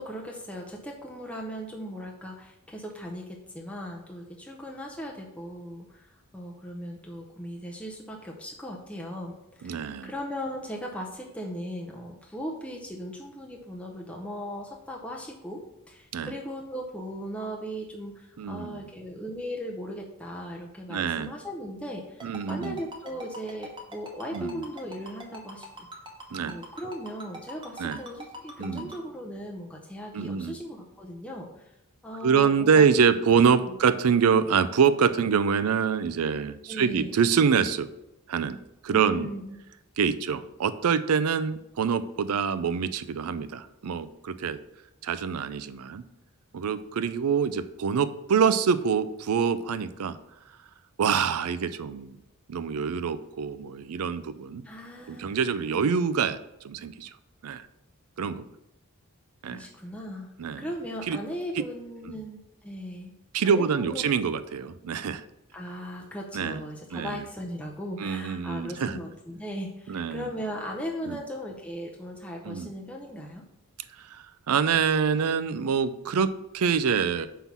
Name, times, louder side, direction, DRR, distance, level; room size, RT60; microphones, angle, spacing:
voice 1, 0.0-25.7 26.4-31.6 32.0-32.9 33.7-33.8 36.7-37.1 38.9-39.6 54.6-55.9 59.5-60.3 60.6-63.1 63.4-64.0 65.5-73.4, equal, 5° left, -1 dB, 0.6 m, -38 dB
voice 2, 9.6-10.1 16.1-16.3 18.4-18.9 20.9-21.3 22.2-22.8 24.3-24.6 26.3-26.6 27.8-28.0 28.6-28.9 30.1-30.6 32.2-37.9 38.3-38.6 38.8-39.3 40.0-44.6 45.0-46.0 46.5-50.2 51.0-52.2 52.5-54.6 55.1-56.4 56.6-57.1 57.4-57.6 58.2-58.4 59.4-59.6 60.4-60.6 61.1-61.2 62.1-62.2 63.3-65.2 66.3-66.6 66.9-67.2 68.0-69.0 69.9-70.3 71.1-71.2 72.5-72.7 74.1-77.3, right 6 dB, 75° right, 14 dB, 0.4 m, -25 dB
Ringtone, 22.2-29.0, equal, 20° right, 1.0 m, -42 dB
5.6 x 3.7 x 5.9 m, 0.89 s
head